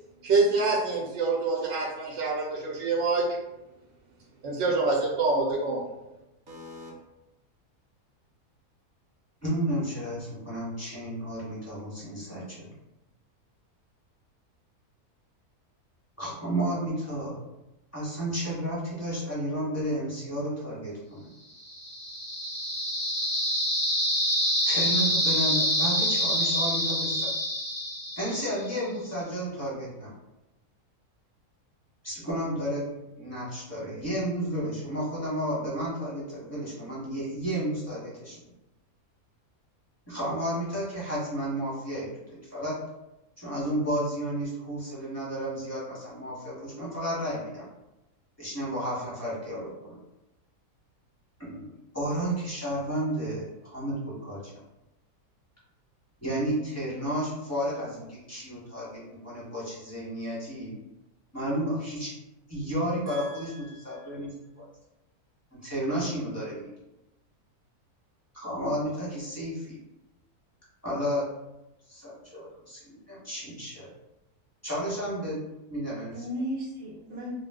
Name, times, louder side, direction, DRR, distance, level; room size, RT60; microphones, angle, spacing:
voice 1, 0.2-3.2 4.4-5.8, right 3 dB, 65° right, -3 dB, 0.7 m, -26 dB
voice 2, 6.5-6.9 63.1-64.1 76.1-77.4, equal, 35° right, -5 dB, 0.7 m, -37 dB
voice 3, 9.4-12.7 16.2-17.4 17.9-21.3 24.6-27.3 28.2-30.1 32.0-38.4 40.1-42.1 42.4-42.7 43.4-47.7 48.4-50.0 51.4-51.7 51.9-54.5 56.2-60.7 61.3-62.1 62.5-64.7 65.6-66.7 68.3-69.8 70.8-71.2 71.9-73.9 74.6-75.4 75.7-76.1, equal, 10° left, -8 dB, 0.9 m, -32 dB
sound 1, 21.7-28.6, equal, 45° left, 0.7 m, -27 dB
2.4 x 2.3 x 3.5 m, 0.96 s
omnidirectional pair, 1.6 m